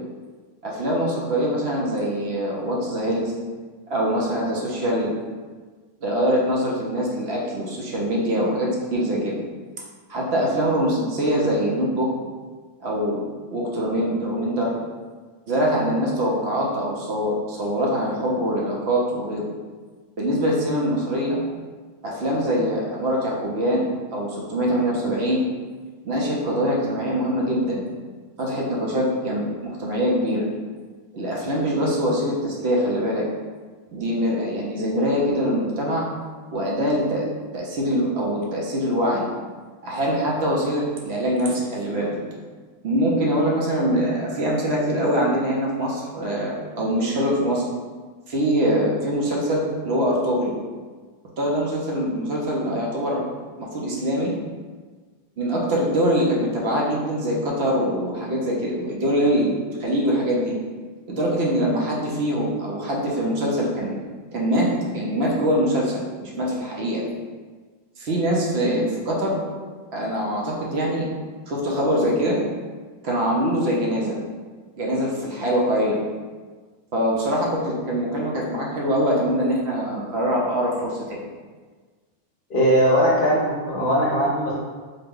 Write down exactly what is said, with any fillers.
أفلام وثائقية مثلا زي واتس ذا هيلز، أو مثلا ذا سوشيال، ده غيرت نظرة الناس للأكل والسوشيال ميديا وحاجات كتير زي كده. حتى أفلام رومانسية زي نوت بوك أو ووك تو ريميندر زرعت عند الناس توقعات أو تصورات عن الحب والعلاقات وغيره. بالنسبة للسينما المصرية، أفلام زي عمارة يعقوبيان أو ستمية وتمانية وسبعين ناقشت قضايا اجتماعية مهمة جدا، فتحت نقاشات مجتمعية كبيرة. الأفلام مش بس وسيلة تسلية، خلي بالك، دي يعني زي مراية كده للمجتمع وأداة لتأثير أو تأثير الوعي، أحيانا حتى وسيلة لعلاج نفسي. خلي بالك، ممكن أقول لك مثلا في أمثلة كتير قوي عندنا هنا في مصر، أو مش شرط في مصر، في في مسلسل اللي هو أرطغرل. أرطغرل ده مسلسل مسلسل يعتبر المفروض إسلامي، من أكتر الدول اللي كانت متابعاه جدا زي قطر وحاجات زي كده، الدول اللي الخليج والحاجات دي، لدرجة إن لما حد فيهم أو حد في المسلسل كان كان مات، يعني مات جوه المسلسل مش مات في الحقيقة. في ناس في في قطر، أنا أعتقد يعني شفت خبر زي كده، كانوا عاملين له زي جنازة جنازة في الحياة الواقعية. فبصراحة كنت كان المكالمة كانت معاك حلوة أوي، أتمنى إن إحنا نكررها في أقرب فرصة تاني. إيه وانا كمان وانا كمان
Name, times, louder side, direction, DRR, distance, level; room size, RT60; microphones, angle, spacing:
voice 1, 0.6-3.3 3.9-5.1 6.0-9.3 9.8-9.9 10.1-12.1 12.8-13.2 13.5-14.7 15.5-19.5 20.2-21.4 22.0-25.4 26.0-27.8 28.4-29.5 29.8-30.4 31.1-33.2 33.9-36.1 36.5-39.2 39.8-42.2 42.8-47.7 48.3-50.5 51.4-53.3 53.6-54.3 55.4-59.5 59.8-60.5 61.1-64.0 64.3-67.0 68.0-69.4 69.9-71.1 71.5-72.4 73.0-74.2 74.8-76.0 76.9-81.2, equal, 60° right, -3 dB, 0.9 m, -23 dB
voice 2, 82.5-84.6, equal, 50° left, -5 dB, 0.7 m, -19 dB
4.0 x 2.1 x 3.6 m, 1.4 s
omnidirectional pair, 1.3 m